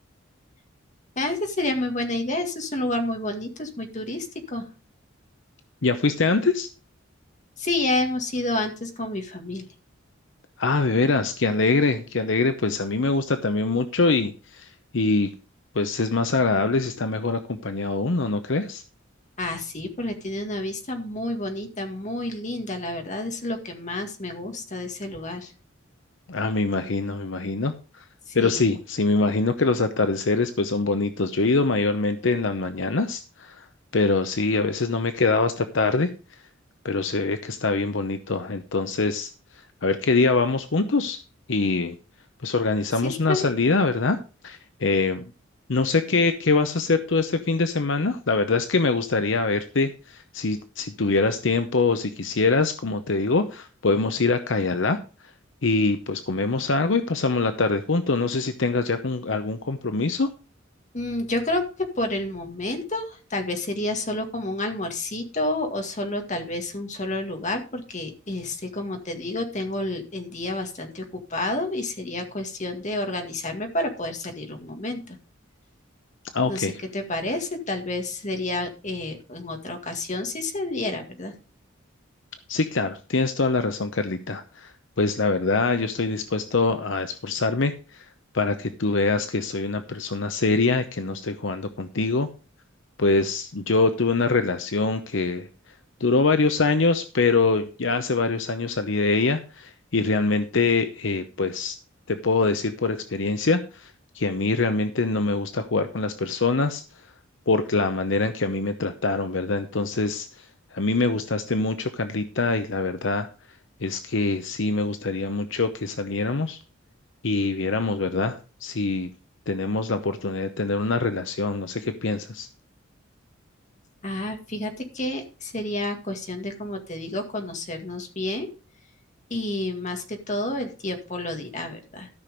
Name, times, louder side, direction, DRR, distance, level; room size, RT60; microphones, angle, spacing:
voice 1, 1.2-4.7 7.6-9.7 19.4-25.5 28.3-28.7 43.0-43.5 60.9-61.6 62.0-71.1 71.3-75.2 76.5-81.3 124.0-128.5 129.3-132.1, left 2 dB, 40° left, 4 dB, 2.0 m, -29 dB
voice 2, 5.8-6.7 10.6-14.7 14.9-15.3 15.7-18.8 26.3-28.0 28.3-33.6 33.9-36.1 36.8-39.3 39.8-41.2 41.5-42.0 42.4-44.2 44.4-45.2 45.7-55.0 55.6-60.3 76.3-76.7 82.5-84.7 85.0-88.0 88.3-92.3 93.0-95.5 96.0-101.8 102.1-106.8 107.5-110.4 110.7-113.3 113.8-116.6 117.2-118.4 118.6-119.1 119.5-122.5, left 3 dB, 70° left, 9 dB, 0.8 m, -24 dB
13.5 x 6.1 x 5.1 m, 0.34 s
head